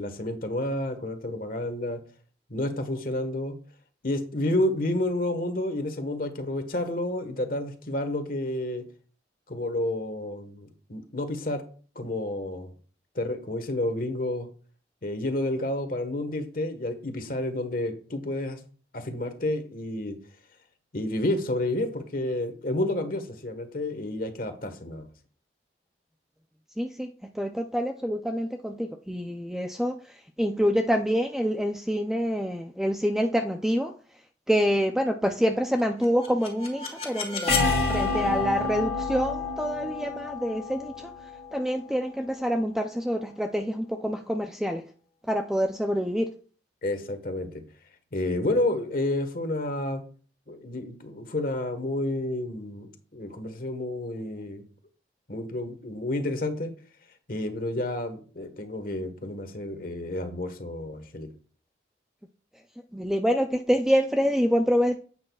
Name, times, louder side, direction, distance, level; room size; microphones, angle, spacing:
voice 1, 0.0-2.0 2.5-3.5 4.0-8.8 9.5-11.6 11.9-12.7 13.1-14.5 15.0-18.6 18.9-20.1 20.9-25.1 46.8-47.6 48.1-50.0 50.5-54.6 55.3-56.7 57.3-61.3, left 1 dB, 50° left, 1.3 m, -30 dB
voice 2, 26.8-33.9 34.5-44.8 45.3-46.3 62.9-65.0, equal, 5° right, 0.4 m, -26 dB
sound 1, 36.0-41.9, left 3 dB, 35° left, 2.2 m, -29 dB
10.0 x 8.9 x 2.3 m
head